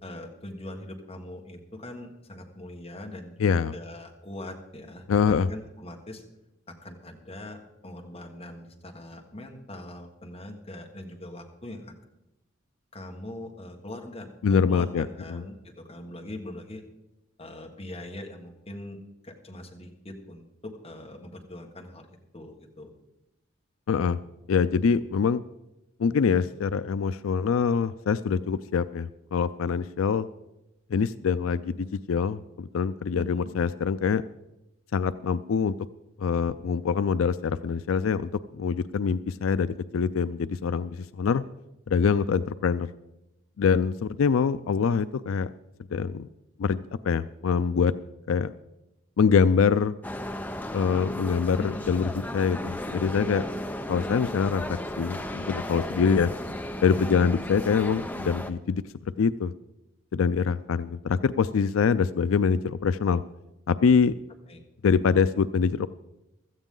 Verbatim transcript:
eee, tujuan hidup kamu itu kan sangat mulia dan Iya. juga kuat ya, Heeh berarti heeh. kan otomatis akan ada pengorbanan secara mental, tenaga, dan juga waktu yang akan kamu, eee, keluarkan Bener banget, Kak, keluarkan mhm. gitu kan. Belum lagi belum lagi, eee, biaya yang mungkin gak cuma sedikit untuk, eee, memperjuangkan hal itu, gitu. Heeh. Ya jadi memang mungkin ya secara emosional saya sudah cukup siap ya. Kalau financial ini sedang lagi dicicil, kebetulan kerjaan remote saya sekarang kayaknya sangat mampu untuk, eee, mengumpulkan modal secara finansial saya untuk mewujudkan mimpi saya dari kecil itu ya, menjadi seorang business owner, pedagang atau entrepreneur. Dan sepertinya memang Allah itu kayak sedang mer apa ya, membuat kayak menggambar, eee, menggambar jalur hidup saya gitu. Jadi saya kayak kalau saya misalnya refleksi untuk tahu sendiri ya, dari perjalanan hidup saya kayaknya memang sedang dididik seperti itu, sedang diarahkan gitu. Terakhir posisi saya adalah sebagai manajer operasional, tapi Baik. daripada disebut manajer op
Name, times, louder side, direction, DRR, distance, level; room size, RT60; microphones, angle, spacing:
voice 1, 0.0-6.2 6.7-11.9 12.9-16.8 17.4-22.1 22.3-22.9 33.1-33.5 42.1-42.2 51.6-51.9 57.0-57.3 64.5-64.6, left 1 dB, 30° left, 1 dB, 1.6 m, -42 dB
voice 2, 3.4-3.7 5.1-5.5 14.4-15.4 23.9-24.2 24.5-25.4 26.0-30.3 30.9-34.2 34.9-35.7 36.2-39.7 39.9-41.4 41.9-42.9 43.6-45.5 45.9-46.3 46.6-47.9 48.3-48.5 49.2-49.9 50.7-52.0 52.3-53.4 53.9-56.3 56.8-58.8 59.2-59.5 60.1-63.2 63.7-64.1 64.8-65.9, left 6 dB, 90° left, 14 dB, 0.4 m, -24 dB
fiumicino airport, 50.0-58.5, left 1 dB, 10° left, 0.6 m, -35 dB
16.5 x 13.5 x 3.8 m, 0.93 s
head